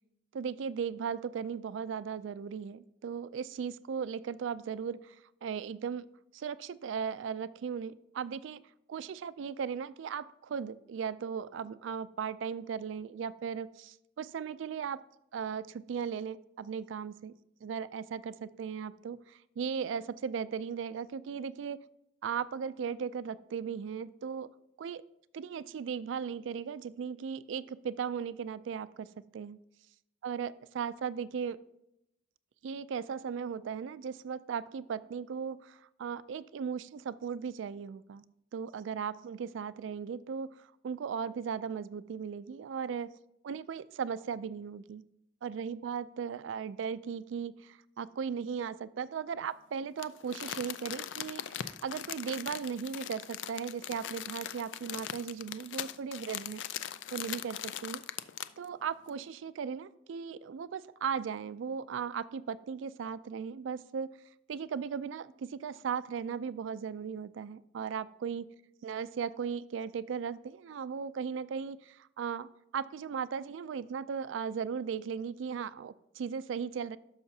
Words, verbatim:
तो देखिए देखभाल तो करनी बहुत ज़्यादा ज़रूरी है। तो इस चीज़ को लेकर तो आप ज़रूर अ, एकदम सुरक्षित अ अ, रखें उन्हें। आप देखिए कोशिश आप ये करें ना कि आप खुद या तो अब अ, पार्ट टाइम कर लें या फिर कुछ समय के लिए आप अ, छुट्टियाँ ले लें अपने काम से। अगर ऐसा कर सकते हैं आप तो ये अ, सबसे बेहतरीन रहेगा क्योंकि देखिए आप अगर केयर टेकर रखते भी हैं तो कोई उतनी अच्छी देखभाल नहीं करेगा जितनी कि एक पिता होने के नाते आप कर सकते हैं। और साथ-साथ देखिए ये एक ऐसा समय होता है ना जिस वक़्त आपकी पत्नी को अ, एक इमोशनल सपोर्ट भी चाहिए होगा। तो अगर आप उनके साथ रहेंगे तो उनको और भी ज़्यादा मज़बूती मिलेगी और उन्हें कोई समस्या भी नहीं होगी। और रही बात अ, डर की कि अ, कोई नहीं आ सकता तो अगर आप पहले तो आप कोशिश यही करें कि अगर कोई देखभाल नहीं भी कर सकता है, जैसे आपने कहा कि आपकी माताजी जो हैं वो थोड़ी वृद्ध हैं, वो नहीं कर सकती हैं। तो आप कोशिश ये करें ना कि वो बस आ जाएँ, वो अ, आपकी पत्नी के साथ रहें। बस देखिए कभी-कभी ना किसी का साथ रहना भी बहुत ज़रूरी होता है और आप कोई नर्स या कोई केयरटेकर रख दें। हाँ, वो कहीं न कहीं अ, आपकी जो माताजी हैं वो इतना तो अ, ज़रूर देख लेंगी कि हाँ, ओ चीज़ें सही चल रही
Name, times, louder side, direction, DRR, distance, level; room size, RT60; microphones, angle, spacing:
voice 1, 0.3-6.0 6.3-8.6 8.9-15.0 15.3-17.3 17.6-21.8 22.2-24.5 24.8-25.0 25.3-29.6 30.2-31.6 32.6-38.2 38.5-43.1 43.4-45.0 45.4-56.6 57.1-58.0 58.6-64.1 64.5-68.5 68.8-77.0, right 6 dB, 75° right, 16 dB, 0.3 m, -37 dB
Crumpling crinkling, 50.0-58.6 59.1-59.2, left 10 dB, 70° left, 0.4 m, -40 dB
12.5 x 5.6 x 2.7 m, 0.81 s
head